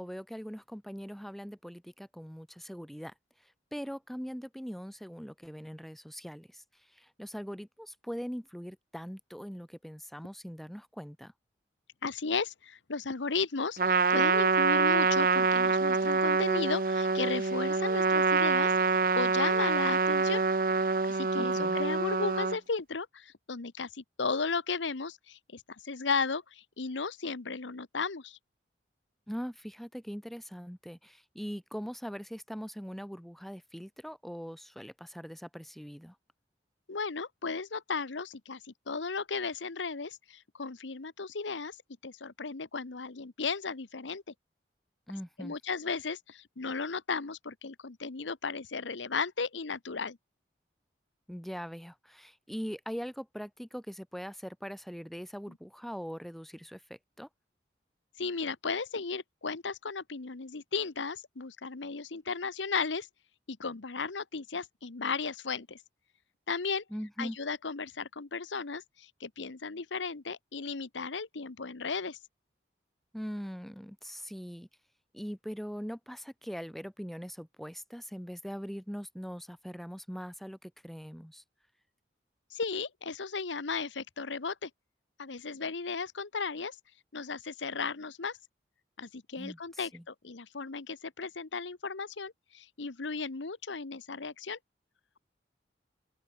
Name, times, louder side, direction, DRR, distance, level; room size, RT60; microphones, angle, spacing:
voice 1, 0.0-3.1 3.4-11.3 21.4-21.9 29.3-36.2 45.1-45.5 51.3-57.3 66.9-67.4 73.1-74.7 75.1-81.4 89.4-90.0, equal, ahead, 4.4 m, -41 dB
voice 2, 12.0-20.4 20.8-28.4 36.9-41.8 42.0-44.3 45.4-50.2 58.2-63.1 63.5-65.8 66.5-66.8 67.2-72.2 82.5-84.7 85.2-86.8 87.1-88.4 89.0-94.6, left 4 dB, 90° left, 1.0 m, -35 dB
Trumpet, 13.8-22.6, right 4 dB, 50° right, 0.7 m, -26 dB
open air
head